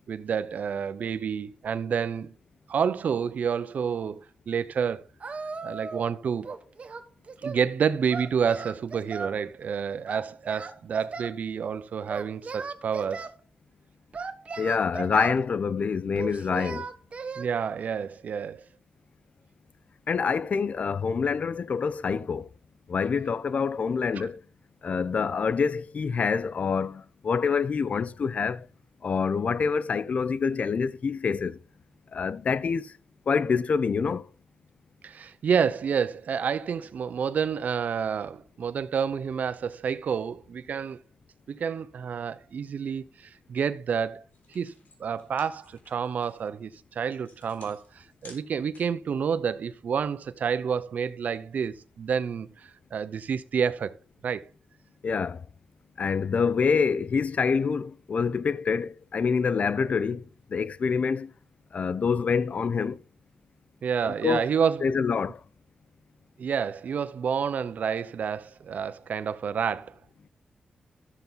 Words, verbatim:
with that uh, baby. And then also he also later uh, like want to get that baby to as a superhero, right? Uh, as as that baby also having such powers. Yeah, Ryan probably. His name is Ryan. Yeah, yes, yes. And I think uh, Homelander is a total psycho. While we talk about Homelander, uh, the urges he has, or whatever he wants to have, or whatever psychological challenges he faces, uh, that is quite disturbing, you know? Yes, yes. I, I think s- mo- more than uh, more than terming him as a psycho, we can we can uh, easily get that his uh, past traumas or his childhood traumas. uh, We can we came to know that if once a child was made like this, then uh, this is the effect, right? Yeah. And the way his childhood was depicted, I mean, in the laboratory, the experiments, uh, those went on him, Yeah, yeah. those He was says a lot. yes, he was born and raised as as kind of a rat.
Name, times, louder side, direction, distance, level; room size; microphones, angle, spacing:
voice 1, 0.1-2.3 2.7-5.1 5.6-6.5 7.4-13.3 17.4-18.6 24.1-24.3 35.0-41.0 41.5-44.2 44.5-44.7 45.0-54.0 54.2-54.5 63.8-64.9 66.4-70.0, right 7 dB, 70° right, 0.5 m, -29 dB
Singing, 5.2-6.1 6.4-7.6 8.1-9.4 10.1-11.4 12.1-13.3 14.1-15.4 16.2-17.5, right 4 dB, 45° right, 1.2 m, -37 dB
voice 2, 14.6-16.9 20.1-22.5 22.9-24.4 24.8-28.7 29.0-31.6 32.1-33.0 33.3-34.3 55.0-55.4 56.0-60.2 60.5-61.3 61.7-63.0 64.0-64.5 64.8-65.4, left 5 dB, 55° left, 0.5 m, -26 dB
sound 1, 43.9-44.0 44.3-49.1, left 4 dB, 80° left, 3.5 m, -54 dB
12.5 x 6.9 x 3.9 m
cardioid pair, 85°, 3 cm